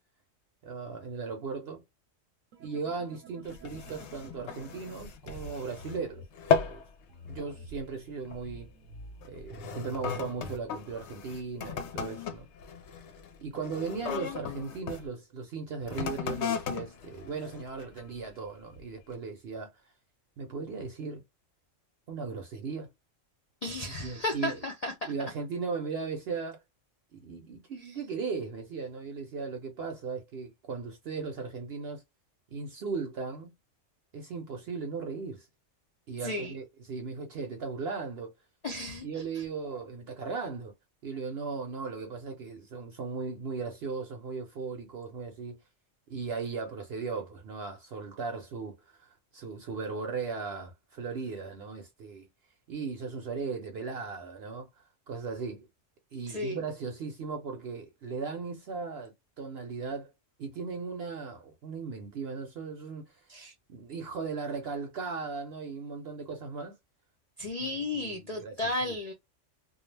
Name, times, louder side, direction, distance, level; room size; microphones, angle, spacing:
voice 1, 0.6-1.8 2.6-6.8 7.3-8.7 9.3-12.5 13.4-19.7 20.4-21.2 22.1-22.9 24.0-24.6 25.1-26.6 27.1-32.0 32.5-33.5 34.1-35.5 36.1-38.3 39.0-40.7 41.0-45.6 46.1-52.3 52.7-55.7 56.1-60.1 60.4-63.2 63.7-66.8 67.6-67.7 67.9-68.6 68.8-68.9, right 5 dB, 60° right, 0.8 m, -37 dB
sound 1, 2.5-6.2 7.1-10.6, right 2 dB, 80° right, 1.1 m, -48 dB
sound 2, 3.5-6.1 6.3-6.9 7.3-7.6 8.3-8.5 9.2-15.0 15.8-18.2 18.8-18.9, left 6 dB, 65° left, 0.8 m, -35 dB
voice 2, 23.6-25.1 27.8-28.0 36.2-36.6 38.6-39.4 56.3-56.6 63.3-63.5 67.4-69.1, left 2 dB, 85° left, 0.3 m, -34 dB
2.4 x 2.2 x 3.1 m
omnidirectional pair, 1.3 m